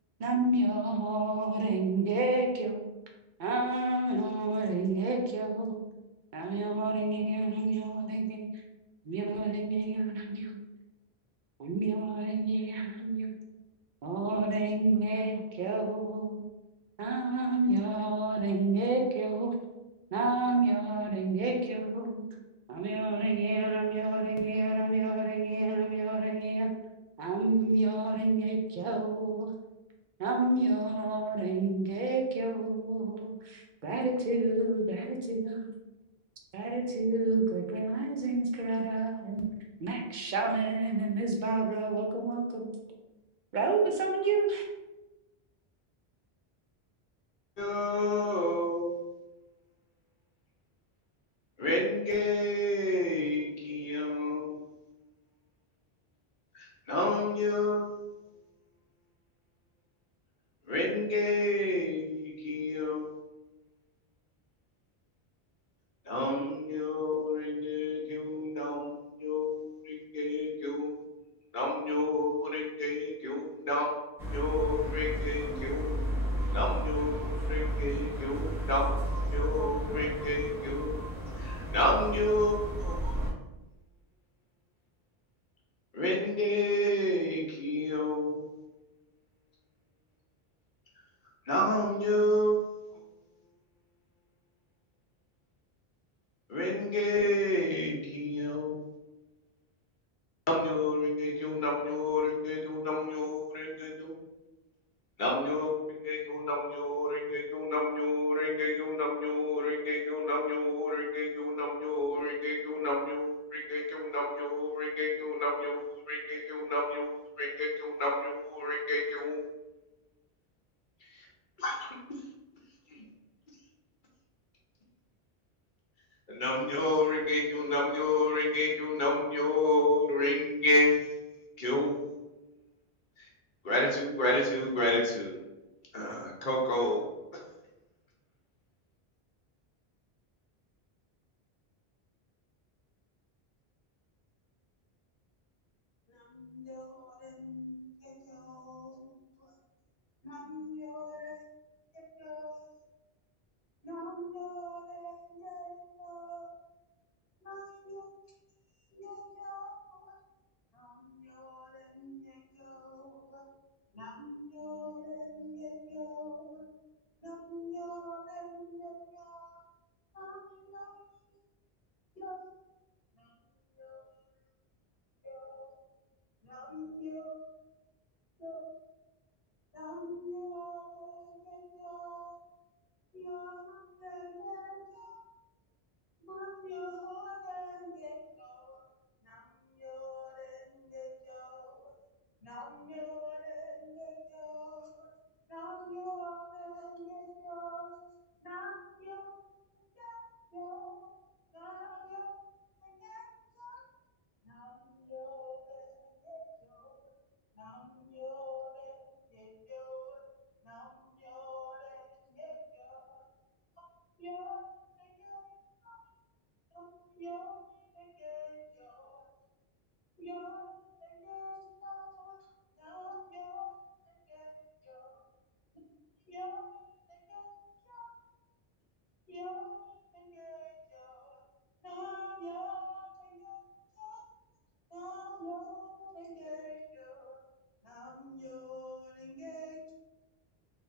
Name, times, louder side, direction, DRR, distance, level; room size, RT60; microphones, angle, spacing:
voice 1, 0.2-2.8 3.4-5.8 6.3-8.5 9.0-10.6 11.6-13.3 14.0-16.4 17.0-19.5 20.1-22.2 22.7-26.7 27.2-29.5 30.2-35.7 36.5-39.5 39.8-42.7 43.5-44.6, right 3 dB, 55° right, 1 dB, 0.7 m, -29 dB
voice 2, 47.6-49.0 51.6-54.7 56.5-57.9 60.6-63.1 66.0-71.0 71.5-73.9 74.3-76.1 76.5-77.2 77.5-79.0 79.3-81.0 81.4-83.1 85.9-88.4 91.4-92.7 92.9-93.0 96.5-98.9 100.5-104.1 105.2-119.5 121.0-121.3 121.6-122.2 122.9-123.0 126.3-131.2 131.6-132.1 133.2-133.3 133.6-135.4 135.9-137.1, left 2 dB, 55° left, -3 dB, 0.9 m, -30 dB
sound 1, 74.2-83.3, equal, 5° right, 0.6 m, -33 dB
voice 3, 146.1-149.6 150.2-151.3 152.2-152.5 153.8-156.5 157.4-158.0 158.9-160.1 160.7-163.4 163.9-166.7 167.2-169.6 170.1-170.4 170.6-171.0 172.1-172.3 173.1-173.3 173.8-174.0 175.2-175.7 176.4-177.3 178.4-178.6 179.7-182.3 183.1-185.2 186.2-188.8 189.2-191.9 192.4-195.1 195.5-197.9 198.4-198.7 199.0-199.3 199.9-200.2 200.5-201.1 201.5-202.3 202.8-203.2 203.5-203.8 204.4-207.1 207.5-209.0 209.3-210.2 210.6-213.2 214.2-214.7 215.0-215.4 215.8-216.0 216.7-216.8 217.1-217.5 217.9-219.2 220.2-220.6 221.0-222.4 222.8-223.7 224.1-224.5 224.8-225.1 226.3-226.6 227.1-227.5 227.8-228.1 229.3-229.7 230.1-231.4 231.8-233.6 234.0-234.2 234.9-237.4 237.8-239.9, left 1 dB, 70° left, -4 dB, 1.3 m, -45 dB
3.4 x 3.1 x 2.6 m, 1.0 s
omnidirectional pair, 1.1 m